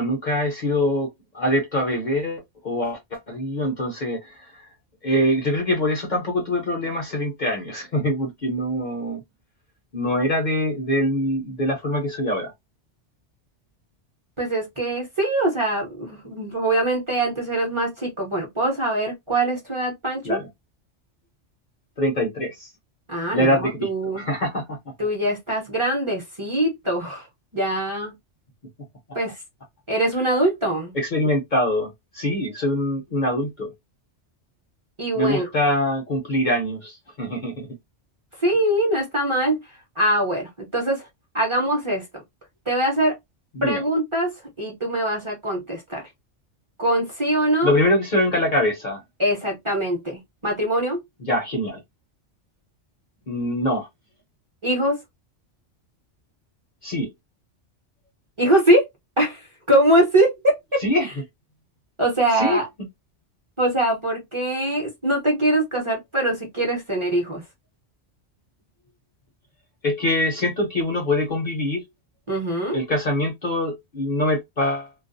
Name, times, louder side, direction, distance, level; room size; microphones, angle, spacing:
voice 1, 0.0-4.7 5.0-9.2 9.9-12.5 20.2-20.5 22.0-22.7 23.3-23.9 24.1-24.8 31.0-33.7 35.1-37.7 43.6-43.8 47.6-49.0 51.3-51.8 53.3-53.9 56.8-57.1 60.8-61.1 62.3-62.6 69.8-71.8 72.7-74.9, left 1 dB, 50° left, 0.7 m, -24 dB
voice 2, 14.4-20.4 23.1-24.3 25.0-27.3 27.5-28.1 29.1-29.4 29.9-30.9 35.0-35.5 38.4-39.6 40.0-41.1 41.3-42.2 42.7-43.1 43.6-44.3 44.6-46.0 46.8-47.8 49.2-51.0 54.6-55.0 58.4-58.9 59.2-60.8 62.0-62.7 63.6-67.4 72.3-72.8, right 1 dB, 30° right, 0.8 m, -22 dB
2.3 x 2.1 x 2.5 m
omnidirectional pair, 1.2 m